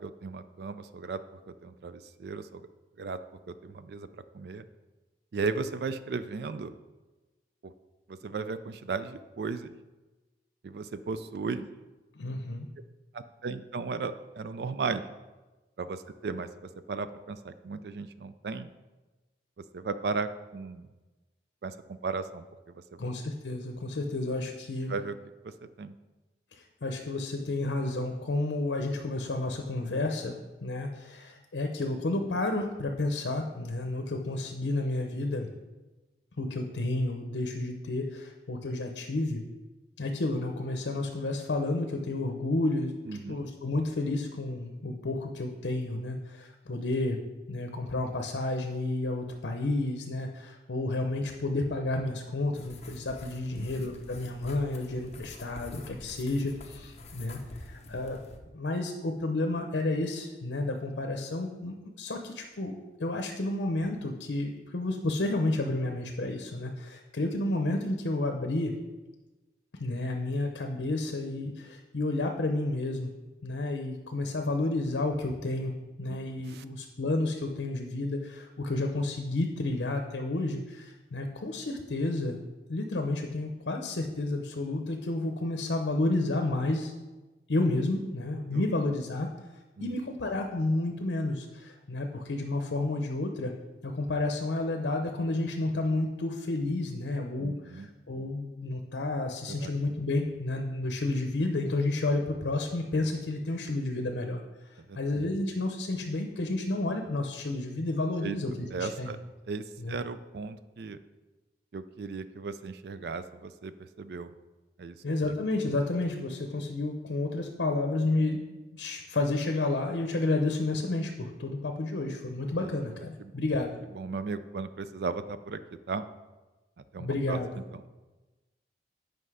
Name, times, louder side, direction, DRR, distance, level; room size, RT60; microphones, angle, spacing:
voice 1, 0.0-2.7 3.0-3.2 3.5-4.1 4.3-4.6 5.3-6.8 7.6-7.7 8.1-9.7 10.6-11.7 13.1-15.0 15.8-18.7 19.7-20.9 21.6-23.0 24.9-25.1 25.4-26.0 43.1-43.4 53.5-53.7 76.1-76.6 88.5-88.6 89.8-89.9 97.4-97.9 99.5-99.7 104.8-105.0 108.2-108.4 108.7-109.2 109.5-111.0 111.7-114.3 114.8-115.0 122.6-122.7 123.2-123.3 123.9-125.6 125.9-126.0 126.9-127.4 127.7-127.8, right 4 dB, 65° right, 12 dB, 0.4 m, -36 dB
voice 2, 12.2-12.7 23.0-25.0 26.5-35.5 36.4-39.4 40.0-42.9 43.3-47.2 47.5-57.4 57.7-58.2 58.5-68.7 69.8-73.1 73.4-82.4 82.7-86.9 87.5-89.3 89.8-93.5 93.8-104.4 104.7-109.1 109.8-110.0 115.0-118.5 118.7-123.8 127.0-127.6, left 2 dB, 80° left, 4 dB, 0.7 m, -31 dB
Pencil On Paper, 52.5-58.4, left 2 dB, 40° left, 0.8 m, -47 dB
7.8 x 5.3 x 4.8 m, 1.1 s
head